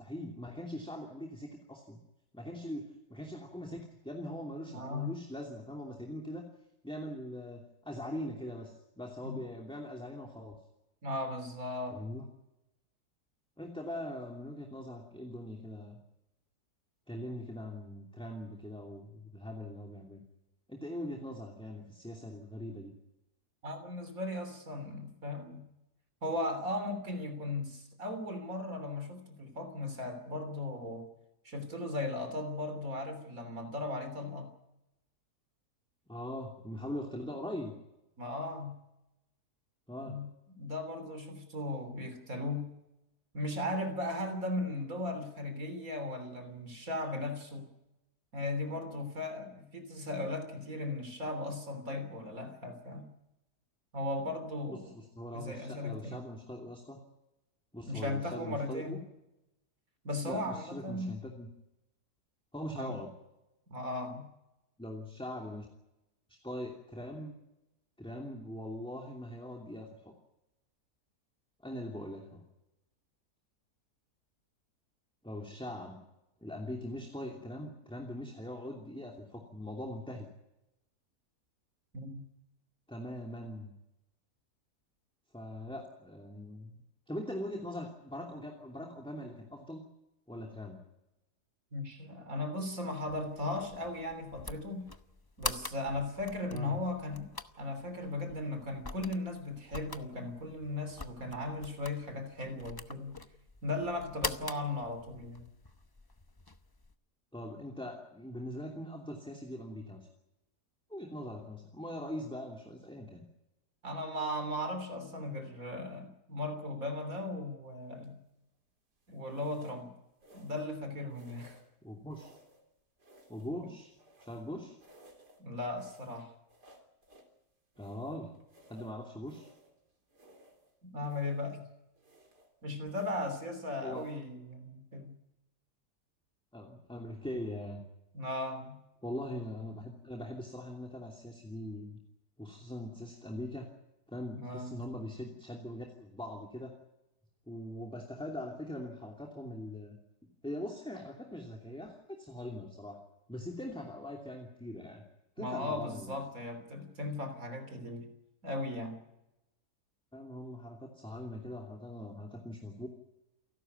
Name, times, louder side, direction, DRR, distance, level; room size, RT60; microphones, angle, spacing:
voice 1, 0.0-2.0 2.3-6.5 6.8-10.6 11.9-12.3 13.6-16.0 17.1-20.2 20.7-22.9 36.1-37.7 39.9-40.1 54.7-57.0 57.7-59.0 60.2-61.5 62.5-63.1 64.8-65.7 66.4-67.4 68.0-70.1 71.6-72.4 75.2-76.0 76.4-80.3 82.9-83.7 85.3-86.7 87.1-89.8 90.3-90.8 96.5-96.8 107.3-110.1 110.9-113.2 121.8-122.3 123.3-123.9 124.2-124.8 127.8-128.3 128.7-129.5 133.8-134.1 136.5-137.8 139.0-142.0 142.4-143.7 144.1-146.7 147.5-150.0 150.4-153.0 153.3-155.0 155.4-156.2 160.1-162.9, left 1 dB, 5° left, 1 dB, 2.8 m, -42 dB
voice 2, 4.7-5.2 9.2-9.4 11.0-12.0 23.6-25.7 26.2-31.1 31.5-34.5 38.2-38.8 40.0-42.7 43.3-47.7 48.3-53.1 53.9-54.9 55.3-56.2 57.9-59.0 60.0-61.1 62.8-63.0 63.7-64.3 81.9-82.3 91.7-94.9 95.4-103.2 103.6-105.5 113.8-118.2 119.1-119.9 120.3-121.6 123.6-123.7 125.4-126.3 130.8-131.6 132.6-135.2 138.1-138.8 144.3-144.8 155.4-158.1 158.4-159.0, left 2 dB, 55° right, 7 dB, 3.7 m, -37 dB
sound 1, 93.1-106.9, left 3 dB, 20° left, 0.6 m, -45 dB
sound 2, 118.0-118.4 119.3-119.9 120.2-120.8 121.1-121.7 122.1-122.7 123.0-124.5 124.8-125.4 125.8-127.3 127.7-129.8 130.1-130.7 131.0-131.6 132.0-132.5 132.9-133.5 133.9-134.2, equal, 90° right, 3.9 m, -59 dB
29.0 x 12.0 x 9.5 m, 0.93 s
omnidirectional pair, 1.7 m